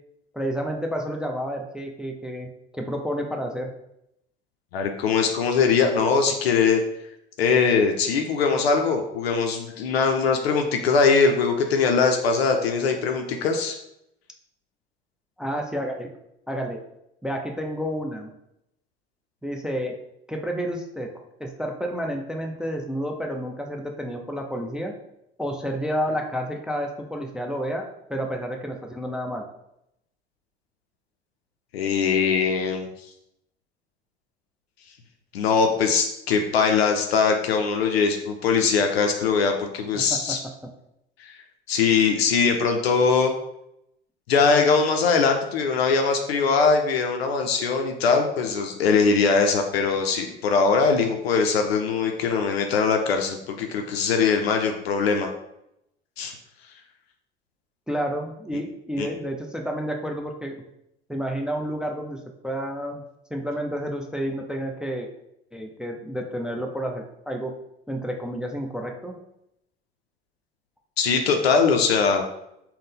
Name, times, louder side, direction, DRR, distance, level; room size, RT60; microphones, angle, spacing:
voice 1, 0.3-3.7 15.4-16.1 16.5-16.8 17.2-18.3 19.4-20.0 20.3-21.1 21.4-24.9 25.4-27.8 28.1-29.4 40.1-40.4 57.9-60.5 61.1-63.0 63.3-65.1 65.5-67.5 67.9-69.2, equal, ahead, 2 dB, 0.4 m, -30 dB
voice 2, 4.7-6.8 7.4-13.8 31.7-32.9 35.3-40.4 41.2-41.4 41.7-43.3 44.3-55.3 56.2-56.3 59.0-59.1 71.0-72.2, left 5 dB, 80° left, 4 dB, 0.5 m, -21 dB
3.8 x 2.1 x 3.7 m, 0.81 s
figure-of-eight pair, 60°, 30 cm